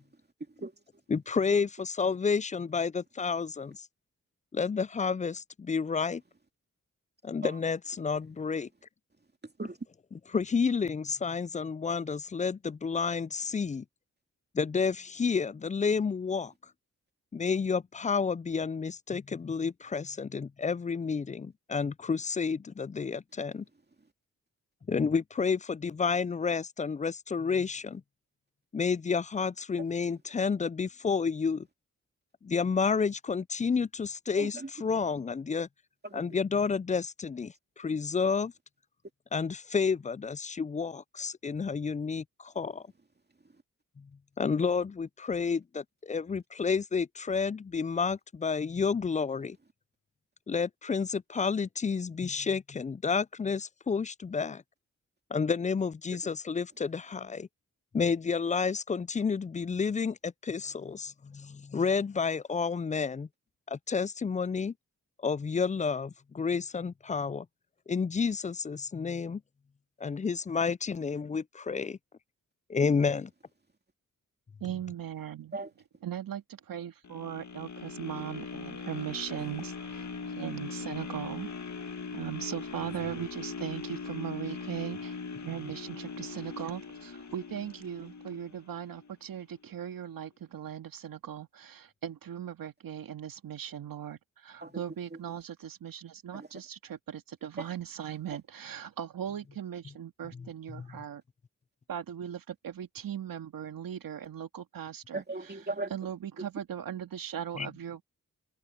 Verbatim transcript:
We pray for salvation by the thousands. Let the harvest be ripe and the nets not break. For healing, signs, and wonders, let the blind see, the deaf hear, the lame walk. May your power be unmistakably present in every meeting and crusade that they attend. And we pray for divine rest and restoration. May their hearts remain tender before you, their marriage continue to stay strong, and their, and their daughter Destiny preserved and favored as she walks in her unique call. And Lord, we pray that every place they tread be marked by your glory. Let principalities be shaken, darkness pushed back, and the name of Jesus lifted high. May their lives continue to be living epistles read by all men, a testimony of your love, grace, and power. In Jesus' name and his mighty name we pray. Amen. Amen. And I'd like to pray for Ilka's mom and her missions in Senegal. Um, so, Father, we just thank you for Marieke and her mission trip to Senegal. We thank you for your divine opportunity to carry your light to the land of Senegal and through Marieke and this mission, Lord. Lord, we acknowledge that this mission is not just a trip, but it's a divine assignment, a holy commission birthed in your heart. Father, we lift up every team member and leader and local pastor. And Lord, we cover them under the shadow of your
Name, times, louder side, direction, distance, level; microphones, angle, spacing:
voice 1, 1.1-3.9 4.5-6.2 7.2-8.7 10.3-13.8 14.5-16.5 17.3-23.7 24.9-28.0 28.7-31.7 32.4-35.7 36.1-38.5 39.3-42.8 44.0-44.1 44.4-49.6 50.5-54.6 55.3-57.5 57.9-63.3 63.7-64.7 65.2-67.5 67.9-69.4 70.0-72.0 72.7-73.3 100.3-100.9 107.6-107.7, left 5 dB, 20° left, 0.4 m, -30 dB
voice 2, 9.4-9.8 34.4-34.7 36.0-36.3 56.2-56.3 75.5-75.7 78.2-78.3 94.6-94.8 95.1-95.2 96.3-96.5 97.6-97.7 98.3-98.4 105.1-105.9 106.4-106.5, right 2 dB, 30° right, 2.5 m, -38 dB
voice 3, 74.6-75.5 76.0-81.5 82.1-85.2 85.4-101.2 101.9-105.2 105.9-108.0, right 9 dB, 80° right, 2.1 m, -39 dB
sound 1, 77.0-89.1 89.6-89.7, left 5 dB, 55° left, 1.9 m, -41 dB
supercardioid pair, 40°, 34 cm